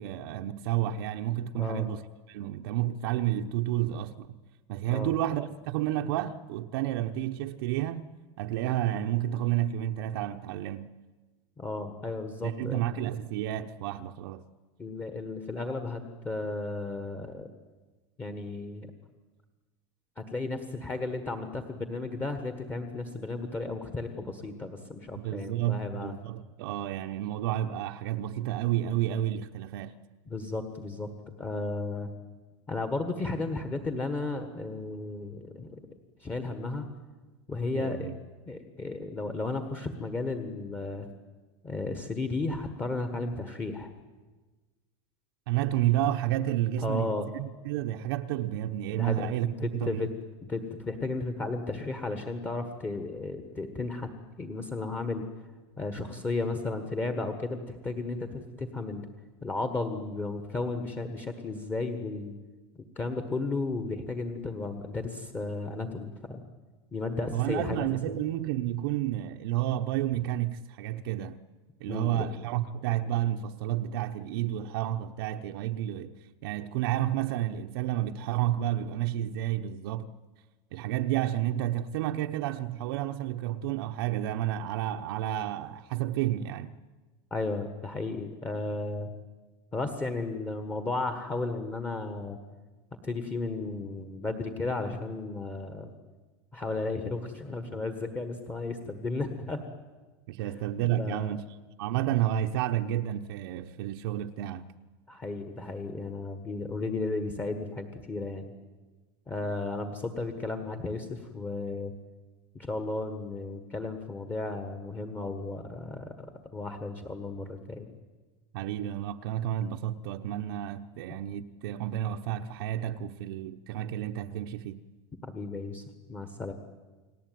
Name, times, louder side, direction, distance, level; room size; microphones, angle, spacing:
voice 1, 0.0-2.0 2.3-4.4 4.7-8.1 8.4-10.9 12.4-14.4 25.2-30.0 37.7-38.2 45.5-50.1 67.3-71.4 71.8-76.1 76.4-80.1 80.7-86.7 100.3-101.4 101.8-104.7 118.5-124.8, right 12 dB, 60° right, 1.0 m, -30 dB
voice 2, 1.5-1.9 4.9-5.1 11.6-12.8 14.8-17.5 18.2-18.9 20.2-26.1 30.3-31.1 31.4-32.1 32.7-35.8 36.2-36.9 37.5-38.1 38.4-41.1 41.6-43.9 46.8-47.3 48.9-50.1 50.4-54.1 54.4-55.2 55.8-59.1 59.4-62.3 62.9-66.4 66.9-68.2 71.9-72.3 87.3-89.1 89.7-92.4 93.0-95.9 96.5-99.6 100.4-100.5 100.8-101.4 105.1-108.5 109.3-111.9 112.5-116.3 116.5-117.9 125.2-125.8 126.1-126.5, left 3 dB, 15° left, 1.6 m, -34 dB
30.0 x 19.5 x 9.4 m
supercardioid pair, 165°, 14 cm